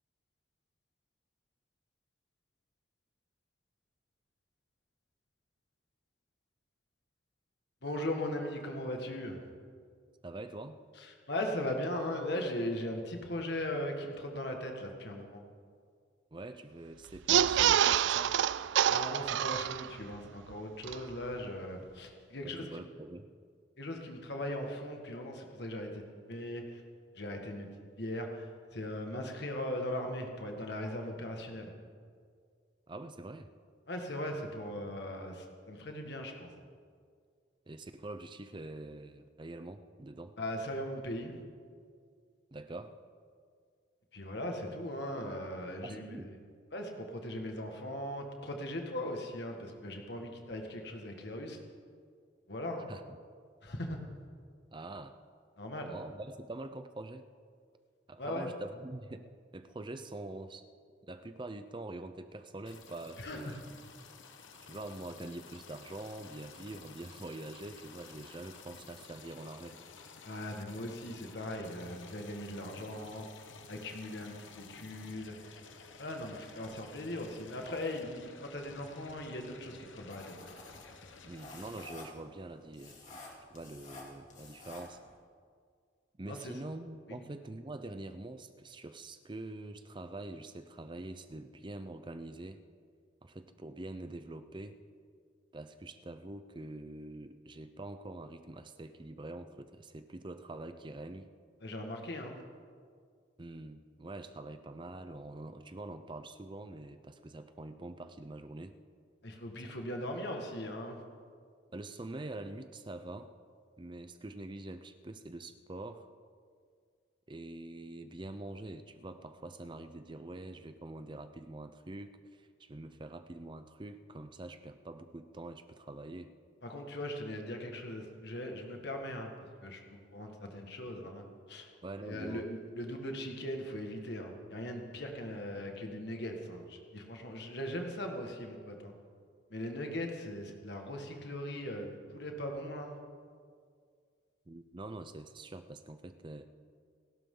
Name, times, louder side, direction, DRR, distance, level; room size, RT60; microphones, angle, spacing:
voice 1, 7.8-9.4 11.0-15.4 18.9-22.9 23.8-26.8 27.1-27.7 28.0-31.7 33.9-36.5 40.4-41.3 44.1-46.3 46.7-51.6 52.5-52.9 53.6-54.0 55.6-55.9 58.2-58.5 63.2-63.5 70.2-73.3 73.7-75.4 76.0-80.3 86.3-86.5 87.1-87.2 101.6-102.4 109.2-111.0 126.6-129.3 129.6-129.8 130.1-131.7 132.0-138.9 139.5-143.0, left 1 dB, 60° left, 3 dB, 1.8 m, -39 dB
voice 2, 10.2-10.8 16.3-18.4 22.4-23.3 32.9-33.5 37.7-40.3 42.5-42.9 45.8-46.3 52.9-53.2 54.7-55.1 55.9-57.3 58.1-59.3 59.5-60.7 61.1-63.6 64.6-69.8 81.2-85.0 86.2-92.6 93.2-94.8 95.5-101.3 103.4-108.7 109.6-109.7 111.7-113.3 113.8-116.1 117.3-126.3 131.8-132.4 144.5-146.5, right 2 dB, 25° right, 9 dB, 0.6 m, -45 dB
sound 1, 17.1-20.1 20.5-20.6 20.8-20.9, right 10 dB, 70° right, 0.3 m, -27 dB
sound 2, 62.6-81.9, left 5 dB, 80° left, 1.2 m, -53 dB
sound 3, 80.1-85.2, left 2 dB, 40° left, 2.5 m, -51 dB
29.0 x 12.0 x 3.9 m, 2.1 s
head